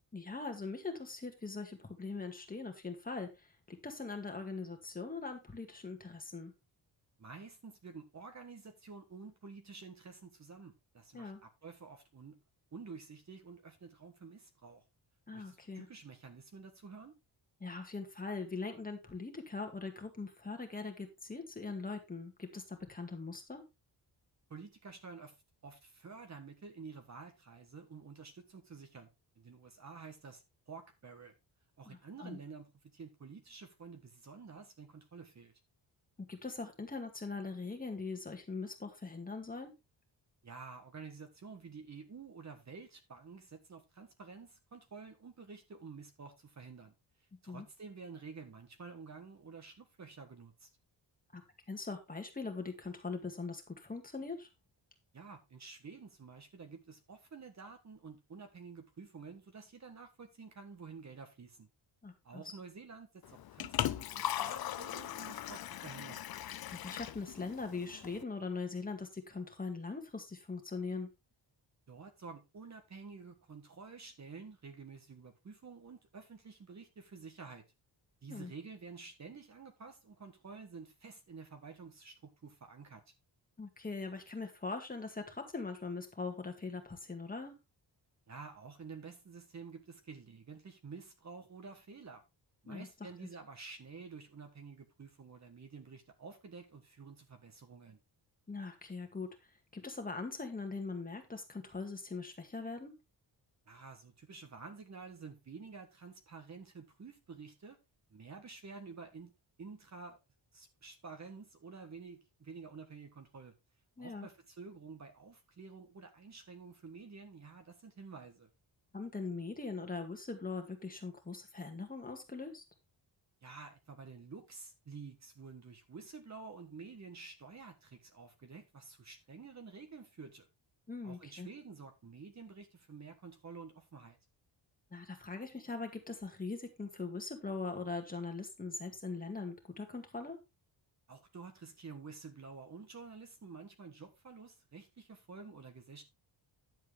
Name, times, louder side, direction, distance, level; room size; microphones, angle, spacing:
voice 1, 0.1-6.5 11.1-11.4 15.3-15.9 17.6-23.6 31.9-32.4 36.3-39.7 47.5-47.7 51.3-51.4 51.7-54.5 62.0-62.4 66.7-71.1 78.2-78.5 83.6-87.6 92.7-92.9 98.5-99.3 99.7-102.9 114.0-114.3 118.9-122.6 130.9-131.5 134.9-140.4, left 4 dB, 20° left, 2.0 m, -41 dB
voice 2, 7.2-12.3 12.7-14.8 15.3-17.1 24.5-25.4 25.6-29.1 29.3-31.4 31.8-35.5 40.4-46.9 47.2-50.7 55.1-61.7 62.2-66.2 71.9-77.6 78.2-83.0 88.3-92.2 92.6-98.0 103.7-107.8 108.1-109.3 109.6-110.2 110.5-113.5 114.0-118.5 123.4-130.5 131.0-134.2 141.1-146.0, right 5 dB, 35° right, 1.5 m, -50 dB
Liquid, 63.2-68.2, left 12 dB, 55° left, 0.6 m, -39 dB
11.0 x 7.4 x 3.5 m
wide cardioid pair, 165°, 45 cm